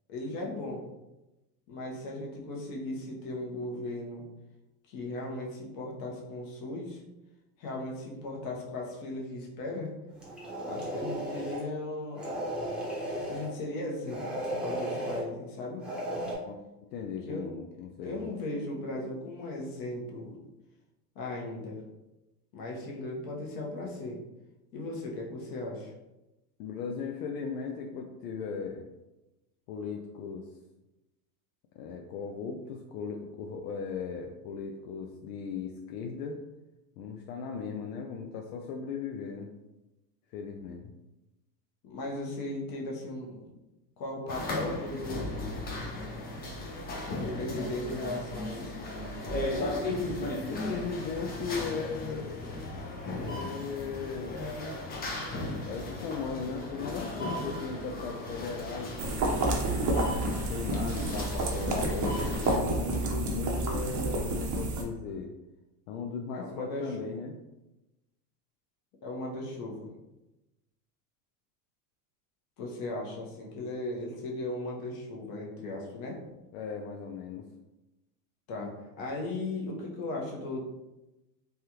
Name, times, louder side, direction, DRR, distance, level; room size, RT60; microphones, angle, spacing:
voice 1, 0.1-0.9 1.7-4.2 4.9-7.0 7.6-9.9 10.6-12.3 13.3-15.8 17.3-17.5 18.0-20.4 21.1-21.8 22.5-24.2 24.7-25.9 41.8-43.4 44.0-45.3 47.1-48.9 66.3-67.3 69.0-69.9 72.6-76.2 78.5-80.6, left 2 dB, 45° left, -1 dB, 0.9 m, -37 dB
sound 1, 10.2-11.7 12.1-13.5 14.1-15.2 15.8-16.3, right 1 dB, ahead, 0.8 m, -35 dB
voice 2, 16.9-18.3 26.6-28.9 29.7-30.5 31.8-36.4 37.0-39.5 40.3-40.9 50.4-52.4 53.2-54.3 55.7-59.4 60.1-65.3 65.9-67.4 76.5-77.4, left 5 dB, 75° left, 2 dB, 0.5 m, -37 dB
sound 2, 44.3-62.6, left 2 dB, 20° left, 0.4 m, -36 dB
sound 3, 59.0-64.8, right 2 dB, 35° right, 0.7 m, -29 dB
3.4 x 2.3 x 2.9 m, 1.0 s
supercardioid pair, 110°, 48 cm